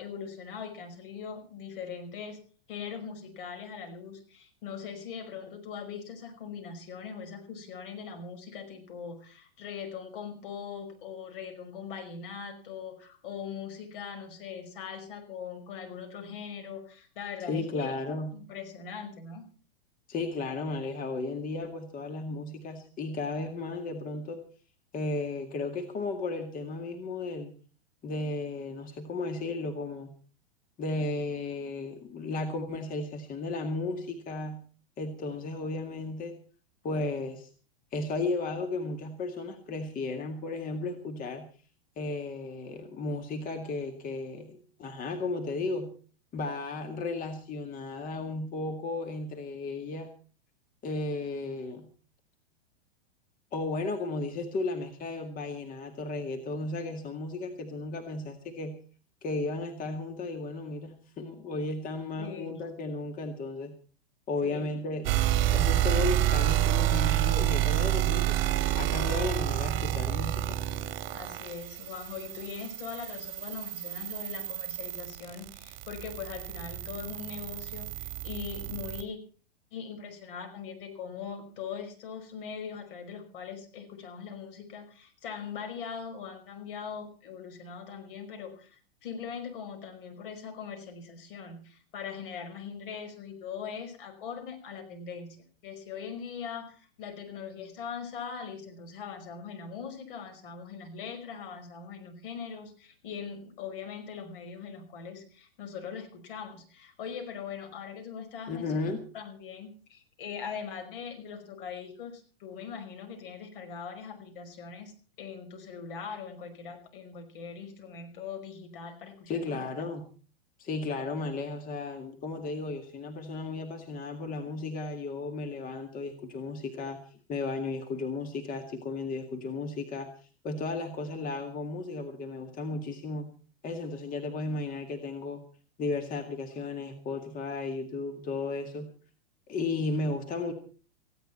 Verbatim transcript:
evolucionado y que han salido diferentes géneros musicales a la luz. No sé si de pronto tú has visto esas combinaciones o esas fusiones de la música tipo reggaetón con pop o reggaetón con vallenato o música, no sé, salsa con, con algún otro género. La verdad Sí, es que claro. impresionante, ¿no? Sí, claro, Aleja. Hoy en día, pues todas las músicas y cada vez más, de pronto, eh, creo que es como por el tema mismo del, de, no sé cómo decirlo, como de la comercialización de la música. Entonces, obviamente, pues eso ha llevado a que muchas personas prefieran, por ejemplo, escuchar eh, música que, que, ajá, como te digo, va relacionada un poco entre ellas. eh, o bueno, como dices tú, la mezcla de vallenato, reggaetón, o sea, que son músicas que tú nunca pensaste que, que iban a estar juntas y bueno, mira, hoy están más Sí, juntas que nunca, entonces, sí, obviamente, eso es todo lo que estamos haciendo, que eso es lo que tú dices, ha cambiado la manera de escuchar música. así es, Juanjo, y tú tienes toda la razón cuando mencionas lo de la comercialización, porque pues al final todo es un negocio y muy impresionada también de cómo todos estos medios a través de los cuales escuchamos la música se han variado o han cambiado, evolucionado también, pero simplemente como también por esa comercialización para generar más ingresos y todo es acorde a la tendencia. Que si hoy en día la tecnología está avanzada, listo, entonces avanzamos en la música, avanzamos en las letras, avanzamos en los géneros y en obviamente los medios en los cuales nosotros lo escuchamos. Oye, pero bueno, ahora que tú me estabas mencionando Ujú. también, eh, además de, de los tocadiscos, tú me imagino que tienes descargadas varias aplicaciones en tu celular o en cualquier, ap- en cualquier instrumento digital para Sí, escuchar música. claro, sí, claro, Malej, o sea, como te digo, yo soy una persona muy apasionada por la música, yo me levanto y escucho música, me baño y escucho música, estoy comiendo y escucho música, pues todas las cosas las hago con música porque me gusta muchísimo eso, entonces ya te puedes imaginar que tengo diversas aplicaciones, Spotify, YouTube, todo eso, y me gusta mucho.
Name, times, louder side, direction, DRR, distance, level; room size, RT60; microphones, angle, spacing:
voice 1, 0.0-2.4 2.7-18.0 18.3-19.5 62.2-62.6 64.4-64.6 71.1-79.2 79.7-95.4 95.6-108.7 109.1-114.9 115.2-119.6, left 6 dB, 60° left, 6 dB, 5.5 m, -41 dB
voice 2, 17.5-18.3 20.1-24.4 24.9-27.6 28.0-30.1 30.8-34.6 35.0-36.3 36.8-37.5 37.9-41.5 42.0-45.9 46.3-50.1 50.8-51.9 53.5-58.8 59.2-63.8 64.3-65.1 65.5-68.4 68.8-70.6 108.5-109.0 119.3-120.1 120.6-130.1 130.4-133.3 133.6-135.4 135.8-138.9 139.5-140.5, left 3 dB, 25° left, 5 dB, 2.1 m, -34 dB
sound 1, 65.0-79.0, right 13 dB, 40° right, 2.3 m, -29 dB
18.0 x 16.0 x 4.4 m, 0.39 s
hypercardioid pair, 110°, 31 cm